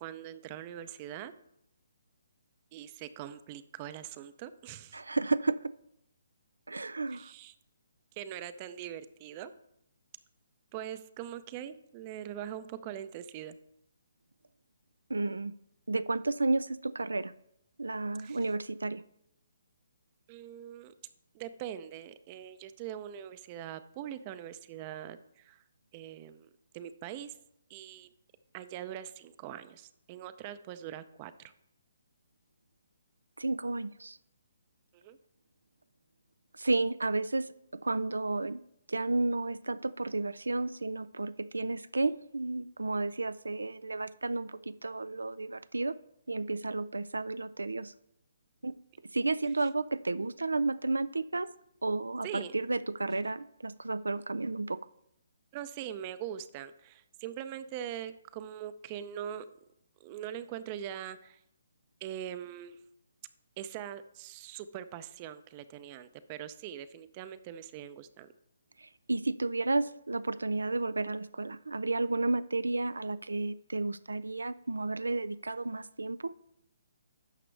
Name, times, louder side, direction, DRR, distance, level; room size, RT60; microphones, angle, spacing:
voice 1, 0.0-1.3 2.7-5.0 7.1-7.5 8.1-9.5 10.7-13.6 18.2-18.4 20.3-20.9 21.3-25.6 25.9-27.3 27.7-28.1 28.5-31.5 34.9-35.2 52.2-52.5 55.5-59.4 60.0-61.4 62.0-62.8 63.6-68.3, right 10 dB, 30° right, 13 dB, 0.5 m, -42 dB
voice 2, 4.9-5.6 6.7-7.3 15.1-15.5 15.9-17.3 17.8-19.0 33.4-34.2 36.5-38.6 38.9-46.0 46.3-47.9 48.6-48.8 49.1-51.5 51.8-54.8 68.8-76.3, right 3 dB, 90° right, 15 dB, 0.3 m, -32 dB
11.5 x 6.7 x 3.3 m, 0.77 s
figure-of-eight pair, 145°, 0 cm